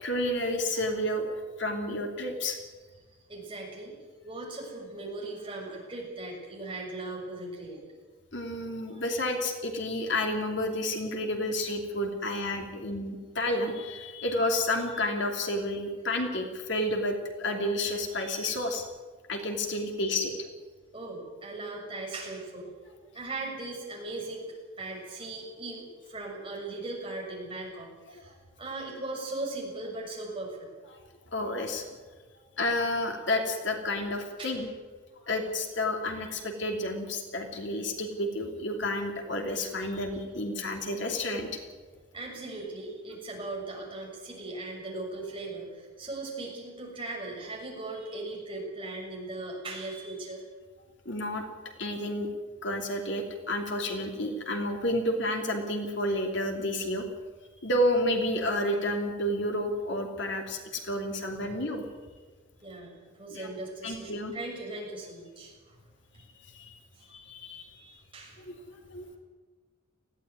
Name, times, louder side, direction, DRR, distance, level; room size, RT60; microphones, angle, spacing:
voice 1, 0.0-2.6 8.3-18.8 19.3-20.3 28.1-28.2 30.9-31.0 31.3-32.0 32.6-34.7 35.2-41.6 51.0-51.4 51.8-52.3 52.6-57.0 57.6-61.8 63.3-63.5 63.8-64.3 66.5-66.8 67.1-67.6 68.4-69.1, left 1 dB, 60° left, 3 dB, 3.0 m, -30 dB
voice 2, 3.3-3.9 4.2-7.8 8.9-9.0 20.9-30.7 34.4-34.6 35.1-35.2 42.1-50.4 61.3-61.4 62.6-65.5 67.4-68.4, right 2 dB, 25° right, -2 dB, 7.0 m, -39 dB
20.0 x 16.0 x 9.6 m, 1.4 s
head